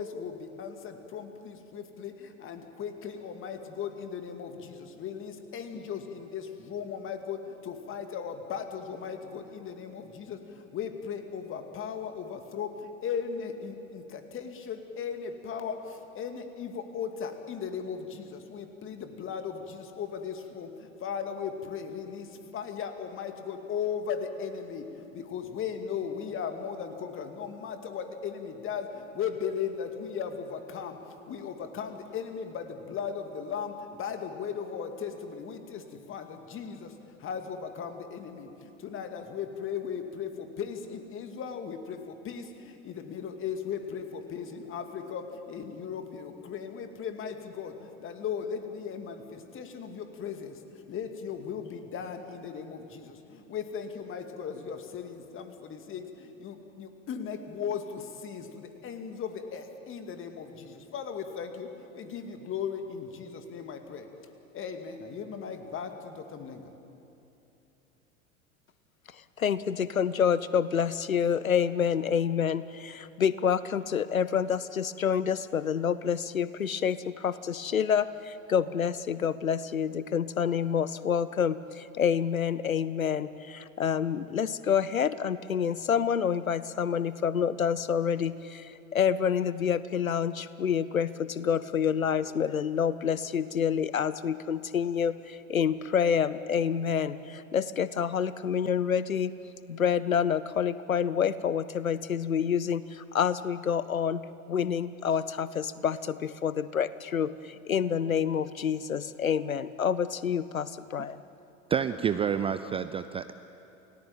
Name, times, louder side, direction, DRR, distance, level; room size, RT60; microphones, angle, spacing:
voice 1, 0.0-64.1 64.5-66.7, left 7 dB, 30° left, 7 dB, 2.4 m, -37 dB
voice 2, 69.4-99.3 99.7-111.2, left 7 dB, 85° left, 17 dB, 0.6 m, -28 dB
voice 3, 111.7-113.3, right 8 dB, 15° right, 11 dB, 0.5 m, -28 dB
28.5 x 18.0 x 9.1 m, 2.8 s
figure-of-eight pair, 80°, 40 cm